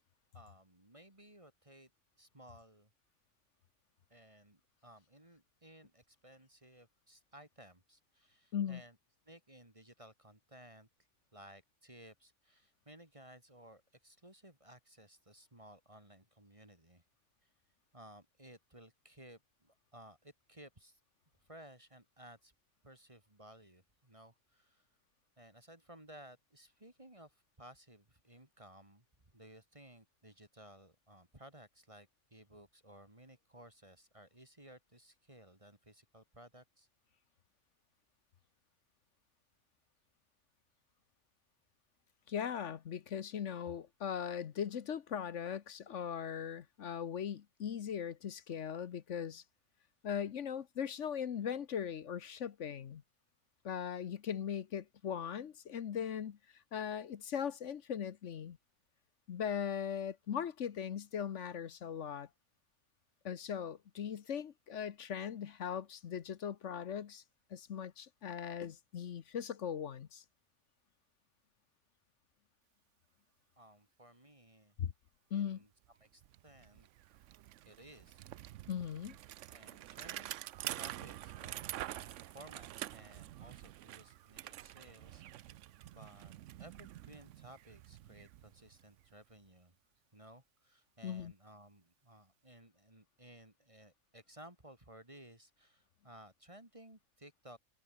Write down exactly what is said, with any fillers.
Um, maybe rotate small and um in inexpensive s- items Mhm. and sneak in digital content like tips, mini guides, or exclusive access to small online community. Um, it will keep uh it keeps fresh and adds perceived value, you know. And aside from that, speaking of passive income, do you think digital uh, products like ebooks or mini courses are easier to scale than physical products? Yeah, because you know, uh, digital products are uh, way easier to scale because uh, you know there's no inventory or shipping. Uh, you can make it once and then uh, it sells infinitely. But marketing still matters a lot. Uh, so, do you think a trend helps digital products as much as the physical ones? Um, for me, Mm-hmm. in some extent, it is. Mm-hmm. And trends happens when formats can also boost niche sales, but evergreen topics create consistent revenue, you know. Mm-hmm. And um, uh, in in in a example for this, uh, trending TikTok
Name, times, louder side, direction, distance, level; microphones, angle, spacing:
voice 1, 0.3-1.9 2.2-2.9 4.1-9.0 9.2-10.9 11.3-17.0 17.4-17.5 17.9-21.0 21.4-22.5 22.8-24.9 25.4-29.0 29.3-36.9 73.6-74.7 75.3-76.9 77.6-78.2 79.5-80.3 80.7-85.6 85.9-86.3 86.6-89.8 90.1-97.6, right 1 dB, 25° right, 3.0 m, -58 dB
voice 2, 42.3-49.4 50.0-53.0 53.6-56.4 56.7-58.6 59.3-62.3 63.2-67.2 67.5-70.2 74.8-74.9 75.3-75.6 78.7-79.2 91.0-91.3, left 8 dB, 65° left, 1.2 m, -39 dB
Bicycle, 75.8-75.9 76.2-89.1, right 14 dB, 70° right, 0.9 m, -47 dB
omnidirectional pair, 1.4 m